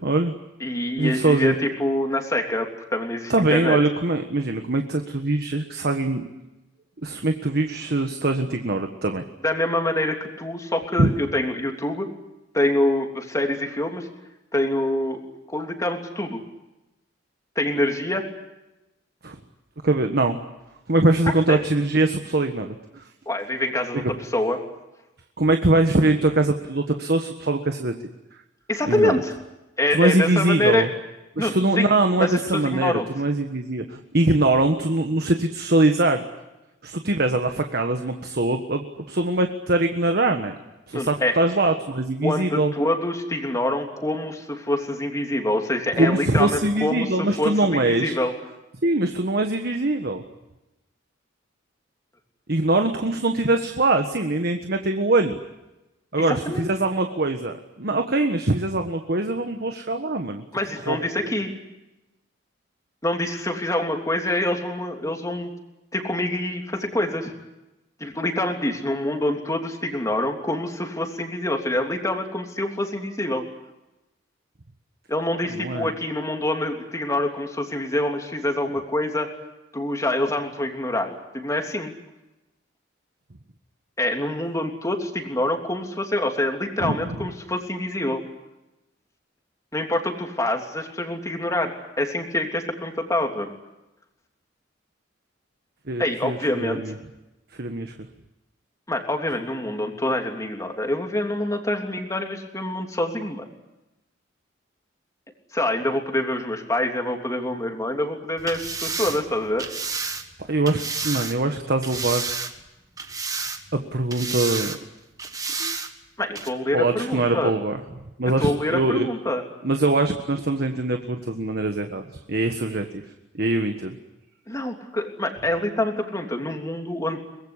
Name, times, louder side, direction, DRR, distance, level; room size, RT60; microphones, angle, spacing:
voice 1, 0.0-0.3 1.0-1.5 3.3-6.2 7.0-9.2 11.0-11.1 19.2-19.4 19.8-20.4 20.9-23.0 23.9-24.1 25.4-27.9 28.9-29.1 29.9-30.9 31.4-36.2 36.8-40.5 40.9-42.7 45.9-48.1 48.8-50.2 52.5-55.4 56.1-60.4 60.9-61.0 75.5-75.9 86.8-87.2 95.9-96.9 97.6-97.9 110.5-112.3 113.7-114.8 115.6-115.7 116.7-117.8 118.2-119.1 119.6-122.0 122.3-123.0 123.3-124.0, right 2 dB, 55° right, 6 dB, 1.5 m, -22 dB
voice 2, 0.6-3.8 9.4-12.1 12.5-14.1 14.5-15.2 15.5-16.4 17.5-18.3 21.5-21.6 23.2-24.6 28.7-29.3 29.8-30.9 31.4-33.1 40.9-41.3 42.2-48.3 56.3-56.7 60.5-61.5 63.0-65.5 65.9-67.3 68.0-73.4 75.1-79.3 79.7-81.9 84.0-88.2 89.7-93.5 96.0-96.8 98.9-103.5 105.5-109.6 116.2-117.5 118.4-119.4 124.5-127.2, left 1 dB, 15° left, 3 dB, 3.1 m, -26 dB
sound 1, 108.4-111.4 111.8-112.7 113.0-113.8 114.1-114.8 115.2-115.9 116.4-116.5, right 4 dB, 20° right, 1.6 m, -30 dB
24.0 x 20.5 x 10.0 m, 0.97 s
head